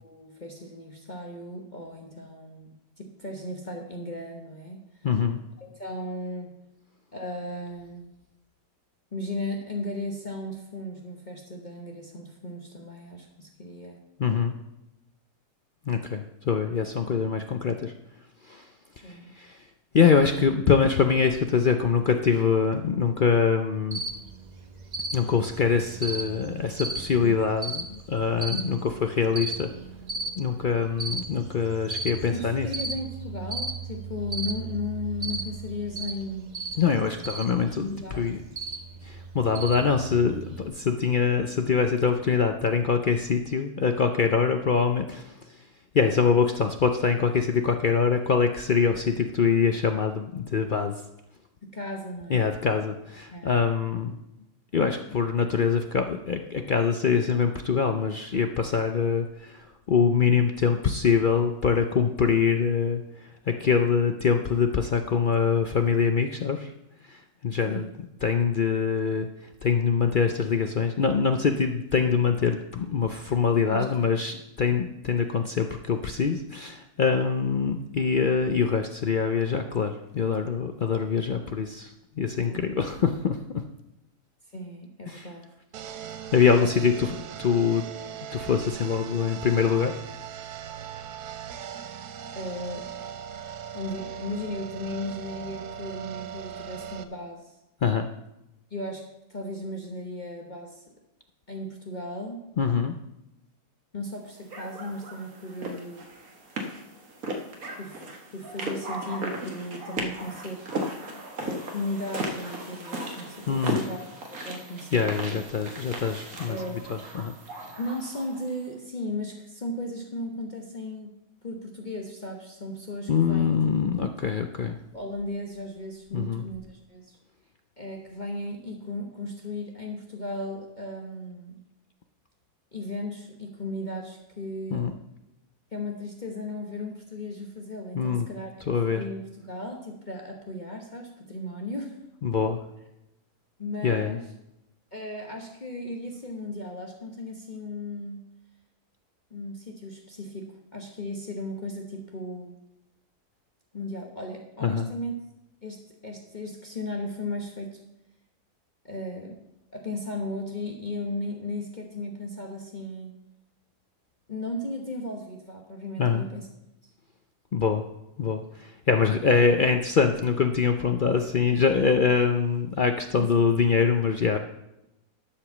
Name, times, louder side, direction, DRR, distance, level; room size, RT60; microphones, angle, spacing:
voice 1, 0.0-4.8 5.6-6.5 7.1-8.0 9.1-14.0 19.0-19.3 28.5-28.9 32.3-36.5 37.8-38.2 51.7-52.5 53.3-53.5 67.7-67.9 73.7-73.9 82.5-82.7 84.5-85.5 91.7-91.8 92.3-92.9 93.7-97.5 98.7-100.8 101.5-102.5 103.9-106.0 107.8-108.0 108.3-110.7 111.4-115.4 116.5-116.7 117.8-121.1 121.4-123.5 124.9-127.2 127.8-131.6 132.7-134.9 135.7-141.9 142.3-142.4 143.6-144.3 144.9-148.2 149.3-152.5 153.7-155.1 155.6-157.8 158.8-159.4 159.7-163.1 164.3-166.5 173.1-173.2, left 1 dB, 30° left, 0 dB, 1.1 m, -36 dB
voice 2, 5.0-5.4 14.2-14.6 15.9-17.9 18.4-18.7 19.0-19.6 19.9-24.0 25.1-29.7 30.4-32.7 36.8-37.8 38.1-38.4 39.0-45.6 45.9-50.9 52.3-54.2 54.7-66.7 67.0-67.9 68.2-69.3 69.6-83.6 85.1-85.3 86.3-87.8 88.3-89.9 97.8-98.1 102.6-102.9 113.5-113.8 114.9-116.6 116.9-117.3 123.1-124.8 126.1-126.5 134.7-135.0 137.9-138.3 138.7-139.0 142.2-142.6 143.8-144.2 154.6-154.9 166.0-166.3 167.5-167.8 168.2-174.4, left 6 dB, 70° left, 5 dB, 0.4 m, -24 dB
Cricket, 23.9-40.7, right 2 dB, 35° right, 0.8 m, -36 dB
sound 1, 85.7-97.0, right 9 dB, 75° right, 1.2 m, -39 dB
sound 2, 104.5-118.6, right 1 dB, 60° right, 1.9 m, -36 dB
11.5 x 5.0 x 7.1 m, 0.88 s
omnidirectional pair, 1.7 m